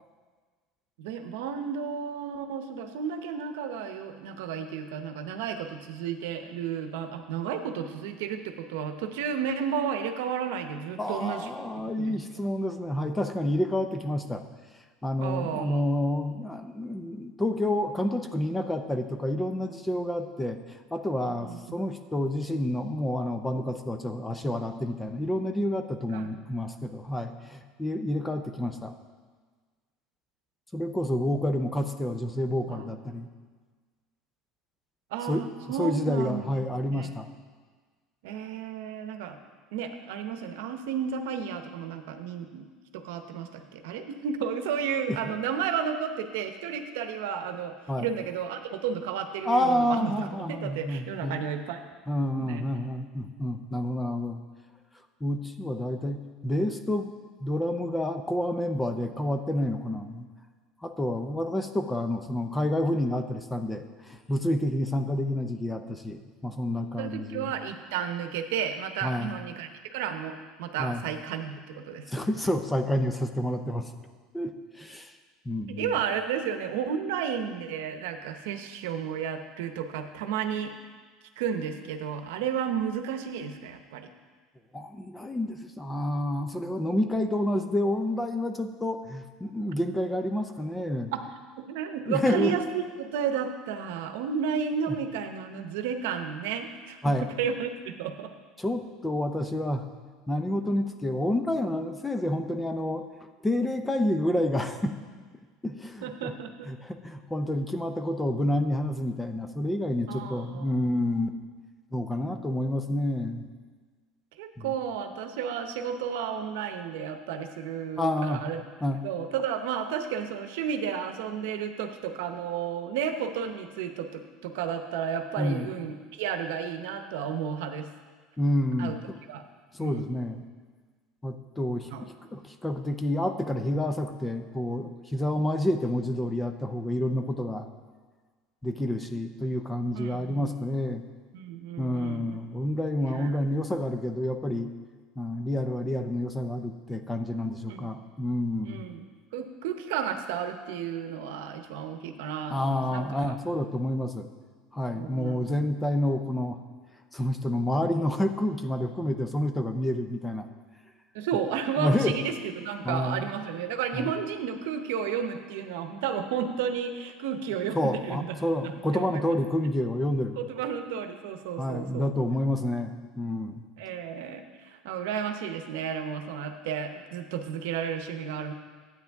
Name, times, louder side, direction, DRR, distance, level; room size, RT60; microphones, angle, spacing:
voice 1, 1.0-11.5 12.0-12.2 15.2-15.8 21.3-21.9 26.1-26.3 32.5-32.9 35.1-36.6 36.9-37.1 38.2-39.4 39.7-42.7 42.9-51.8 52.2-52.6 67.0-72.1 75.8-80.7 81.4-84.1 91.1-91.2 91.6-98.3 106.0-106.7 110.1-110.7 114.4-118.6 119.0-127.9 128.8-129.0 129.3-129.4 129.8-130.1 131.9-132.1 139.9-140.5 141.3-142.4 143.0-143.3 147.7-147.9 148.6-149.0 149.3-153.3 154.9-155.5 161.1-169.4 170.4-172.1 173.8-178.5, right 7 dB, 90° right, 7 dB, 0.8 m, -32 dB
voice 2, 11.0-14.4 15.0-28.9 30.7-33.3 35.3-37.3 45.1-45.2 47.9-48.1 49.5-51.4 52.1-54.4 55.2-57.1 57.4-60.3 60.8-67.5 69.0-69.3 70.8-71.0 72.1-73.9 74.3-75.1 75.5-75.9 84.7-91.1 92.1-92.6 94.9-95.0 97.0-97.3 98.6-99.9 100.3-103.0 103.4-105.0 105.6-106.3 106.7-111.4 111.9-113.4 114.6-114.7 118.0-118.4 118.8-119.1 125.4-125.7 128.4-129.2 129.7-130.4 131.2-137.7 138.6-141.0 141.8-144.7 145.2-148.9 152.5-154.3 154.7-156.6 157.1-160.5 161.8-162.1 162.8-163.3 163.9-164.1 167.8-170.4 171.6-173.6, left 1 dB, 10° left, 7 dB, 0.5 m, -29 dB
12.0 x 8.7 x 3.5 m, 1.5 s
cardioid pair, 150°, 0 cm